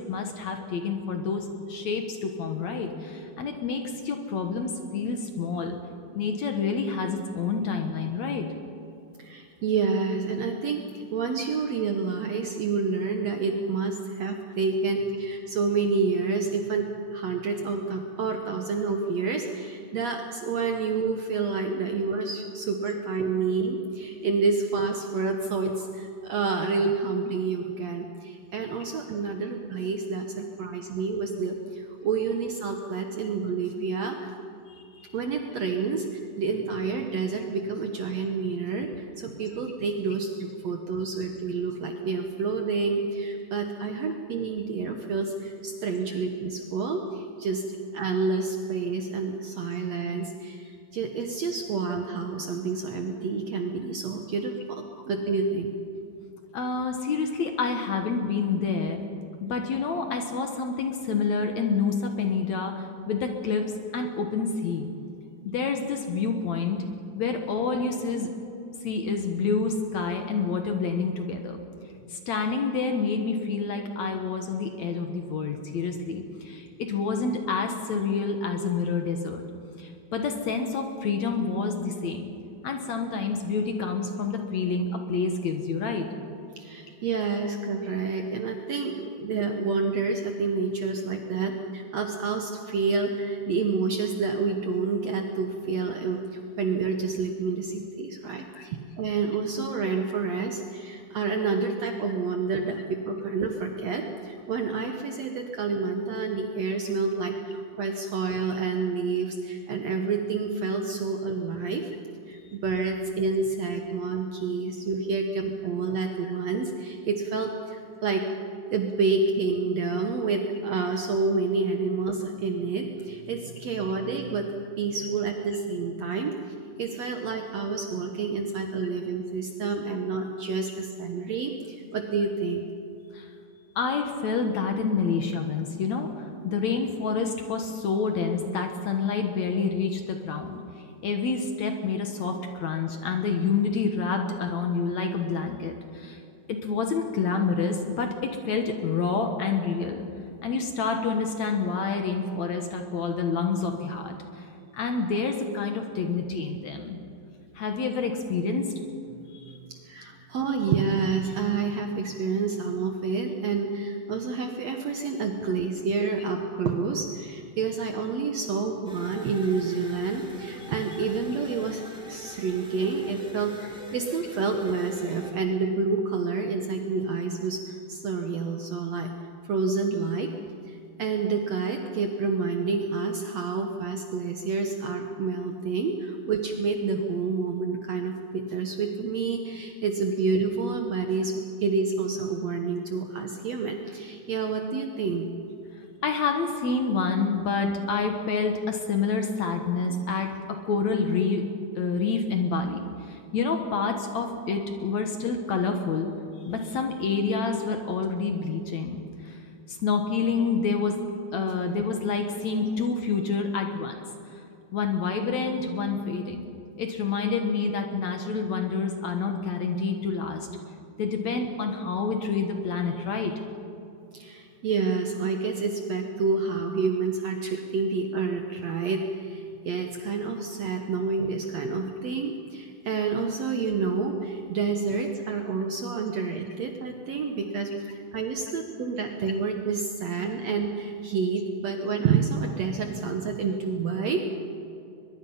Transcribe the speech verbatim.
must have taken for those shapes to form, right? And it makes your problems feel small. Nature really has its own timeline, right? Yes, and I think once you realize, you learn that it must have taken so many years, even hundreds of thou- or thousands of years. That's when you feel like that you are su- super tiny in this fast world. So it's uh, really humbling you again. And also another place that surprised me was the Uyuni salt flats in Bolivia. When it rains, the entire desert become a giant mirror. So people take those photos where they look like they are floating. But I heard being there feels strangely peaceful. Just endless space and silence. Ju- It's just wild how something so empty can be so beautiful. What do you think? Uh, seriously, I haven't been there. But you know, I saw something similar in Nusa Penida with the cliffs and open sea. There's this viewpoint where all you see is, see is blue sky and water blending together. Standing there made me feel like I was on the edge of the world, seriously. It wasn't as surreal as a mirror desert, but the sense of freedom was the same. And sometimes beauty comes from the feeling a place gives you, right? Yes, correct. And I think the wonders, I think natures like that helps us feel the emotions that we don't get to feel uh, when we are just living in the cities, right? And also rainforests are another type of wonder that people kind of forget. When I visited Kalimantan, the air smelled like wet soil and leaves, and everything felt so alive. Birds, insects, monkeys, you hear them all at once. It felt like a big kingdom with uh, so many animals in it. It's chaotic but peaceful at the same time. It felt like I was walking inside a living system and not just a scenery. What do you think? I felt that in Malaysia once, you know. The rainforest was so dense that sunlight barely reached the ground. Every step made a soft crunch, and the humidity wrapped around you like a blanket. It wasn't glamorous, but it felt raw and real. And you start to understand why rainforests are called the lungs of the heart. And there's a kind of dignity in them. Have you ever experienced? Oh yes, I have experienced some of it. And also, have you ever seen a glacier up close? Because I only saw one in New Zealand, and even though it was shrinking, it felt it still felt massive, and the blue color inside the ice was surreal, so like frozen like. And the guide kept reminding us how fast glaciers are melting, which made the whole moment kind of bittersweet to me. It's beautiful, but it's, it is also a warning to us human. Yeah, what do you think? I haven't seen one, but I felt a similar sadness at a coral reef, uh, reef in Bali. You know, parts of it were still colorful, but some areas were already bleaching. Snorkeling, there was, uh, there was like seeing two futures at once, one vibrant, one fading. It reminded me that natural wonders are not guaranteed to last. They depend on how we treat the planet, right? Yeah, so I guess it's back to how humans are treating the earth, right? Yeah, it's kind of sad knowing this kind of thing. And also, you know, deserts are also underrated, I think, because I used to think that they were just sand and heat, but when I saw a desert sunset in Dubai,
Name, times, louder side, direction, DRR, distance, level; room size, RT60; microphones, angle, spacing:
voice 1, 0.1-5.8 6.2-8.5 34.7-35.1 56.5-59.0 59.4-63.7 63.9-64.9 65.5-66.9 67.1-68.3 68.8-71.6 72.1-79.4 79.8-82.3 82.6-86.1 98.5-98.7 116.2-116.3 133.1-133.3 133.8-140.6 141.0-146.2 146.5-150.0 150.4-154.5 154.7-157.0 157.6-158.7 159.3-159.5 166.2-166.3 170.6-170.7 196.0-200.3 200.7-201.4 201.8-206.1 206.5-209.4 209.7-211.0 211.3-214.1 214.7-216.5 216.8-220.5 221.0-223.4, left 5 dB, 60° left, 5 dB, 2.2 m, -28 dB
voice 2, 9.2-10.8 11.1-34.2 35.1-38.9 39.2-47.6 47.9-55.7 86.6-96.2 96.6-111.9 112.3-118.3 118.7-132.7 159.7-171.8 172.1-179.1 179.4-180.3 180.7-195.3 199.9-200.0 212.6-212.7 224.1-244.2, right 4 dB, 65° right, 4 dB, 1.8 m, -28 dB
sound 1, 168.8-175.3, equal, ahead, 2.4 m, -45 dB
23.0 x 21.5 x 5.7 m, 2.7 s
omnidirectional pair, 4.3 m